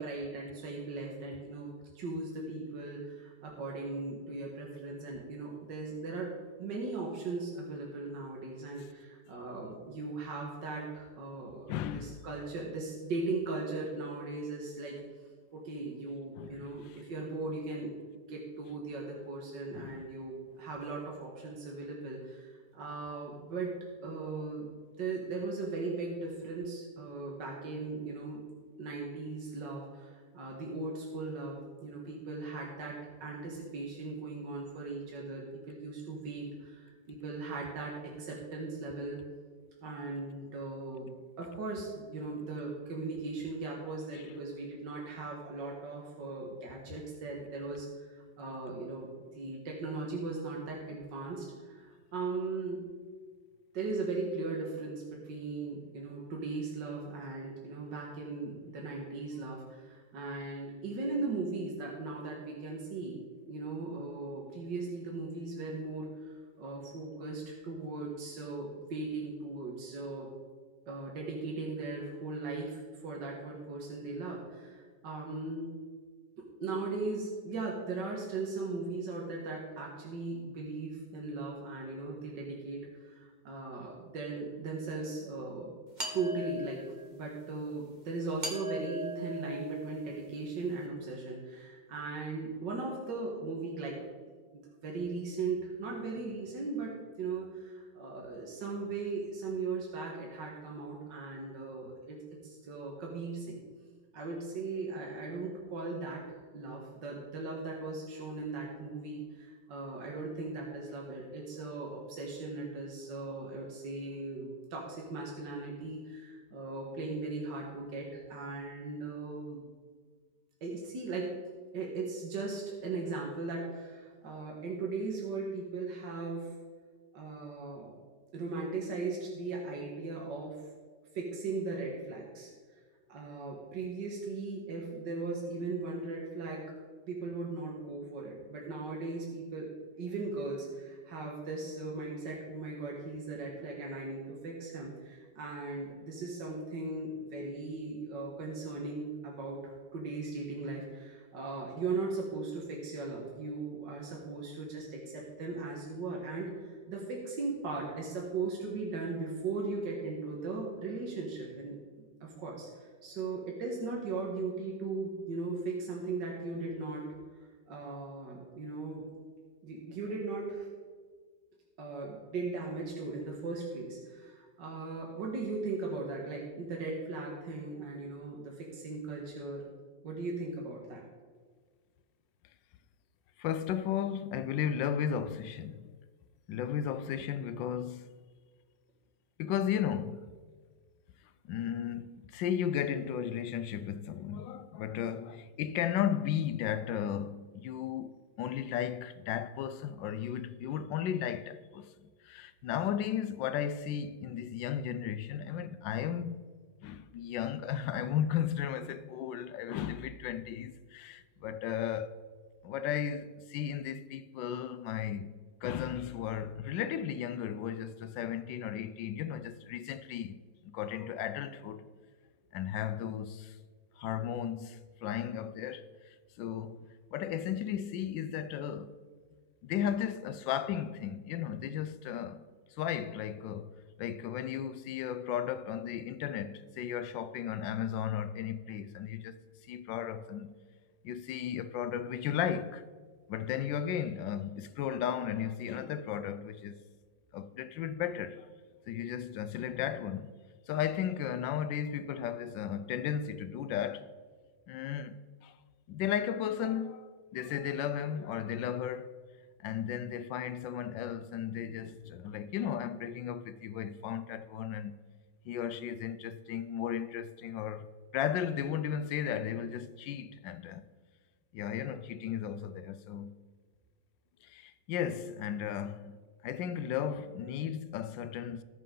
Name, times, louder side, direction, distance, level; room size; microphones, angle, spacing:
voice 1, 0.0-6.3 6.6-15.0 15.5-23.7 24.0-24.7 25.0-28.4 28.8-39.2 39.8-41.1 41.4-52.9 53.7-63.2 63.5-70.3 70.9-75.7 76.6-85.8 86.1-86.8 87.1-94.0 94.5-102.2 102.4-103.6 104.1-119.6 120.6-121.3 121.7-126.5 127.1-127.9 128.3-130.6 131.1-132.5 133.1-136.7 137.1-139.7 140.0-167.0 167.7-169.0 169.6-170.7 171.8-179.7 180.0-181.0, right 3 dB, 75° right, 2.1 m, -38 dB
voice 2, 11.7-12.2 16.4-17.0 19.7-20.1 44.1-44.2 183.4-186.0 186.5-188.1 189.4-190.3 191.5-201.9 202.2-206.4 206.8-212.2 212.6-215.3 215.6-221.9 222.5-223.6 224.0-229.0 229.6-232.4 232.8-233.7 234.0-239.4 239.7-240.5 241.0-242.9 243.3-246.8 247.3-248.5 248.9-250.3 250.7-254.1 254.7-255.5 255.9-259.1 259.6-265.0 265.4-270.8 271.5-273.3 274.4-278.6, left 9 dB, 85° left, 1.3 m, -35 dB
sound 1, 86.0-87.1 88.4-90.3, equal, 25° right, 1.5 m, -40 dB
19.0 x 6.6 x 3.8 m
omnidirectional pair, 2.0 m